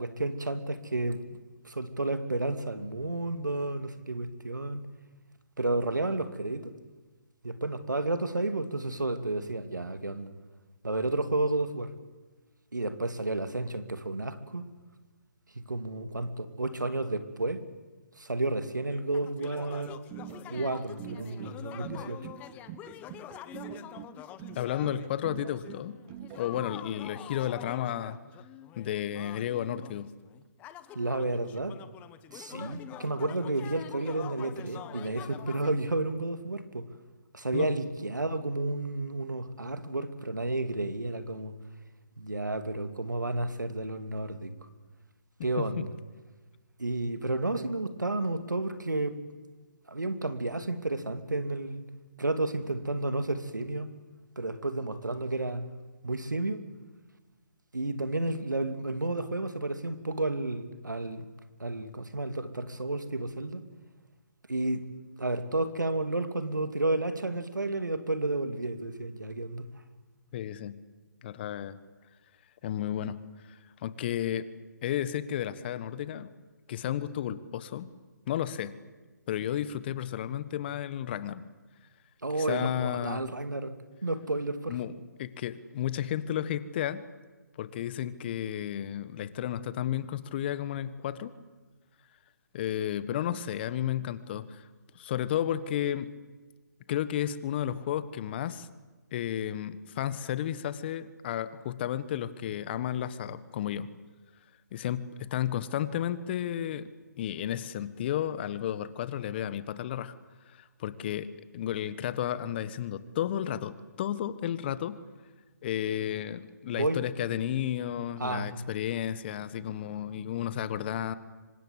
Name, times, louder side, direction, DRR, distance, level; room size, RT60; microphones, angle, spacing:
voice 1, 0.0-1.4 1.6-4.8 5.6-6.7 7.4-10.3 10.8-11.9 12.7-14.7 15.5-17.6 18.2-19.9 20.5-22.2 30.9-31.8 32.3-36.9 37.3-41.5 42.2-44.5 45.4-45.9 46.8-49.2 49.9-51.8 52.2-53.9 54.4-55.6 56.0-56.6 57.7-61.2 61.6-63.6 64.5-64.8 65.2-69.6 82.2-83.7 84.0-84.8 116.7-117.0 118.2-118.6, right 2 dB, 85° right, 10 dB, 2.7 m, -31 dB
sound 1, 18.9-25.1 25.5-35.8, left 11 dB, 15° left, 1.0 m, -46 dB
sound 2, 19.9-26.7, right 11 dB, 20° right, 1.1 m, -44 dB
voice 2, 24.5-26.0 26.4-28.2 28.8-30.1 37.5-37.7 45.8-45.9 70.3-70.8 71.2-71.8 72.6-74.5 74.8-76.3 76.7-77.9 78.3-78.8 79.3-81.5 82.4-83.3 84.7-87.0 87.6-91.3 92.5-94.7 94.9-96.1 96.9-98.7 99.1-103.9 104.7-106.9 107.2-110.1 110.5-115.0 115.6-121.1, left 10 dB, 35° left, 15 dB, 1.4 m, -32 dB
27.0 x 24.5 x 8.3 m, 1.3 s
figure-of-eight pair, 140°, 10 cm